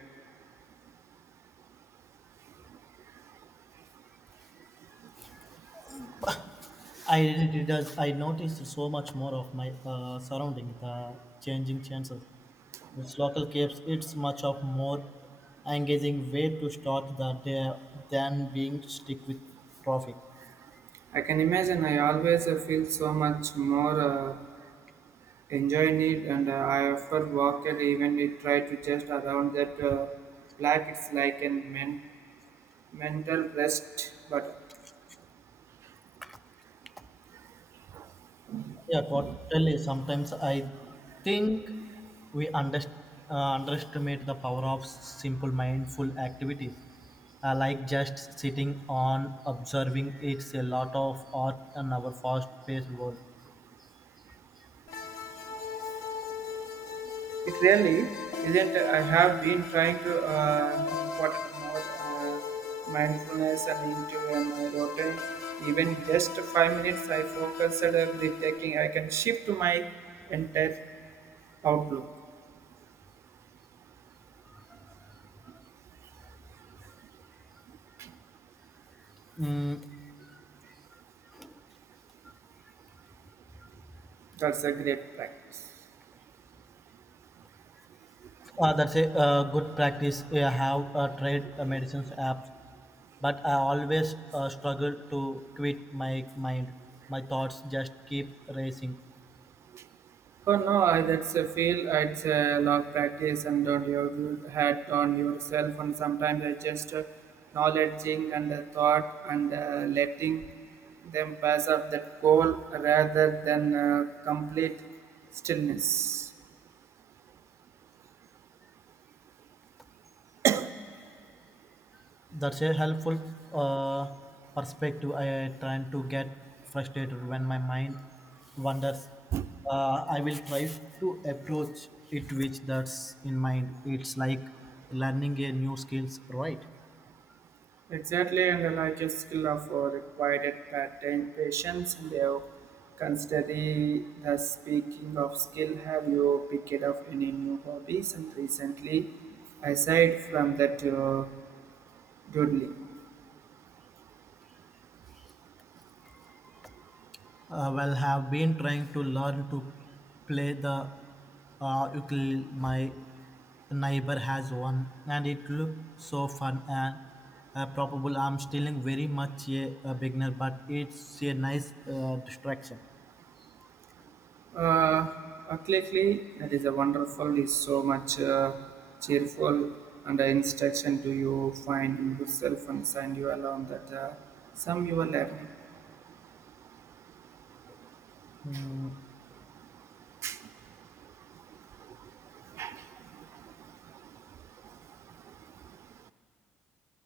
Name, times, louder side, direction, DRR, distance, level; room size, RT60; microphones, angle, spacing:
voice 1, 5.7-6.5 6.9-12.2 12.9-15.1 15.6-19.4 19.8-20.2 36.2-36.4 38.9-40.9 41.2-41.8 42.3-43.0 43.3-46.8 47.4-53.2 74.5-74.6 79.4-79.9 81.3-81.5 88.6-92.5 93.2-96.8 97.1-99.0 122.3-126.4 126.7-128.1 128.6-129.1 129.6-134.5 134.9-136.7 157.5-159.8 160.3-161.1 161.6-163.1 163.7-167.0 167.5-172.8 188.4-189.0, equal, ahead, 14 dB, 0.5 m, -31 dB
voice 2, 21.1-24.4 25.5-30.2 30.6-32.0 32.9-34.5 37.9-38.0 38.5-38.8 39.1-39.4 57.5-58.1 58.4-62.4 62.9-65.2 65.6-69.9 70.3-70.7 71.6-72.1 78.0-78.1 84.4-85.3 100.5-107.1 107.5-110.4 111.1-114.7 115.4-116.3 120.4-120.7 129.3-129.5 137.9-142.4 143.0-149.1 149.6-151.4 152.3-152.7 174.5-175.1 175.5-178.6 179.0-179.7 180.1-184.2 184.7-185.5 188.5-188.6 190.2-190.4 192.5-192.8, right 9 dB, 60° right, 16 dB, 0.4 m, -28 dB
sound 1, 54.9-68.6, left 5 dB, 70° left, 0.8 m, -37 dB
19.0 x 13.5 x 3.4 m, 2.3 s
supercardioid pair, 60°, 5 cm